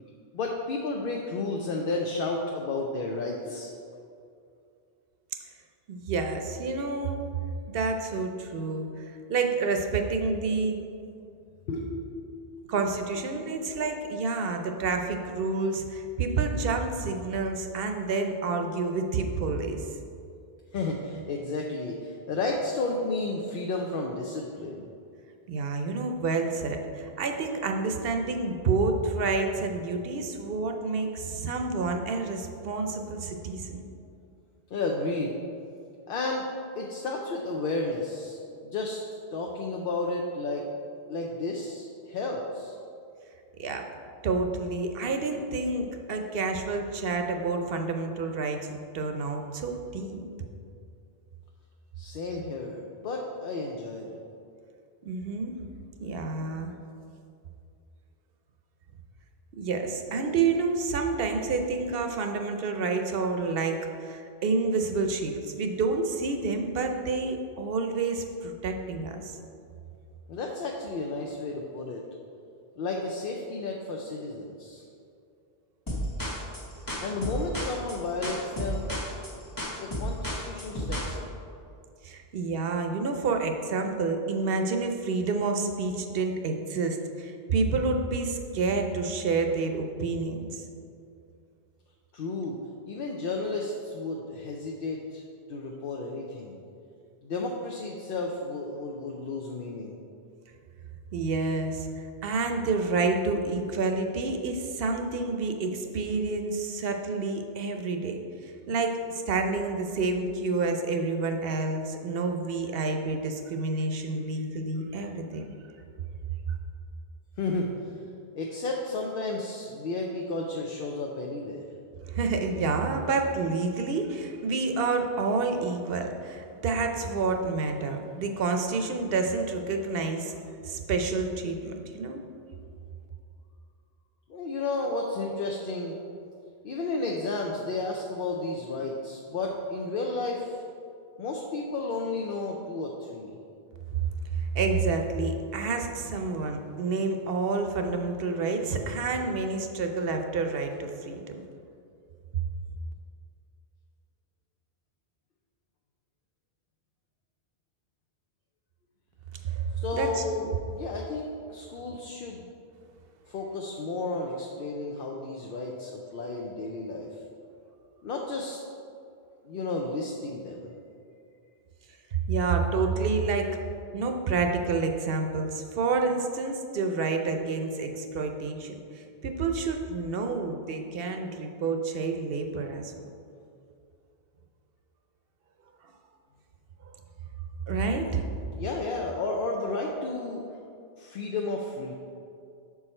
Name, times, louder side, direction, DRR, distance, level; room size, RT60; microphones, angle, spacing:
voice 1, 0.3-3.7 11.7-12.7 20.7-24.9 34.7-35.4 36.1-36.5 36.8-39.0 39.3-40.6 41.1-42.8 52.0-54.2 70.3-72.0 72.8-74.8 77.0-78.9 79.3-79.4 79.8-81.3 92.1-92.6 92.9-95.2 95.5-96.6 97.2-100.0 117.4-117.7 118.3-121.7 134.3-136.0 136.6-140.6 141.2-143.4 159.8-160.5 160.7-162.4 163.3-167.2 168.0-168.6 169.4-170.7 188.5-190.6 191.0-192.0, left 3 dB, 65° left, 0 dB, 0.8 m, -32 dB
voice 2, 5.9-7.2 7.7-9.0 9.3-10.9 12.7-19.9 25.5-33.8 43.6-43.9 44.2-50.3 55.0-55.5 56.0-56.7 59.6-69.3 82.0-90.7 101.1-101.9 102.2-109.0 109.3-115.5 116.5-116.6 122.1-130.3 130.6-132.2 144.3-151.4 159.4-159.6 159.9-160.2 172.3-173.5 173.9-182.9 187.7-188.2, right 4 dB, 70° right, 4 dB, 0.8 m, -29 dB
sound 1, 75.9-81.2, equal, 20° left, 0.9 m, -33 dB
6.9 x 4.7 x 4.3 m, 2.5 s
omnidirectional pair, 1.0 m